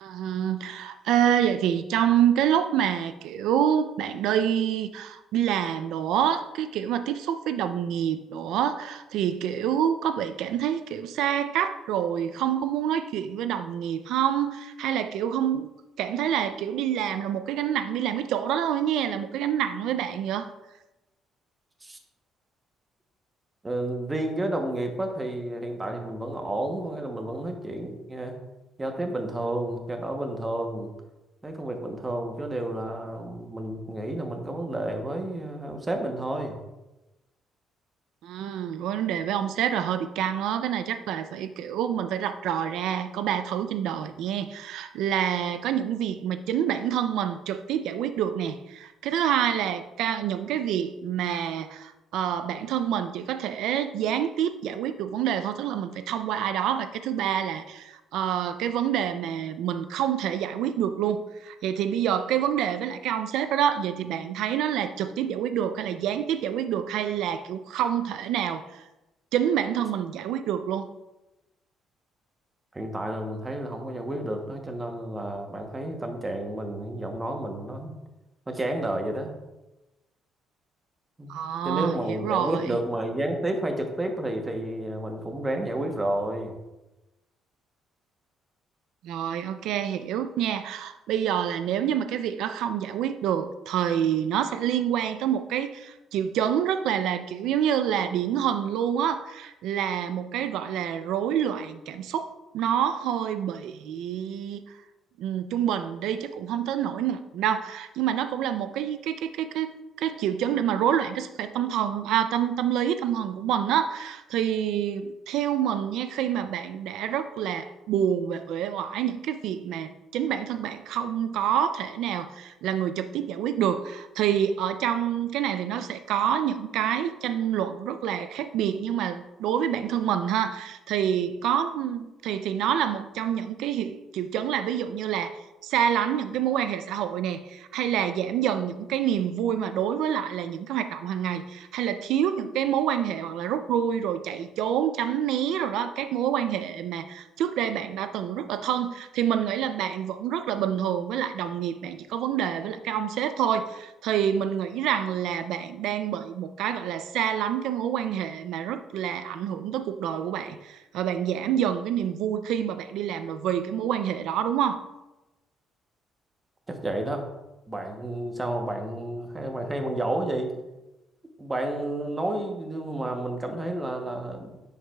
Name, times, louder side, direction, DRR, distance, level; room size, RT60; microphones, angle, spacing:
voice 1, 0.0-15.7 16.0-20.5 38.2-68.8 69.3-70.9 81.3-82.8 89.0-104.8 105.2-109.7 110.0-164.8, right 9 dB, 90° right, 10 dB, 0.3 m, -27 dB
voice 2, 23.6-28.4 28.8-30.9 31.4-36.6 72.7-77.9 78.5-79.3 81.2-81.4 81.6-86.6 166.7-167.3 167.7-170.5 171.4-174.6, right 1 dB, 15° right, 4 dB, 0.8 m, -31 dB
9.8 x 4.8 x 2.2 m, 1.0 s
cardioid pair, 140°, 0 cm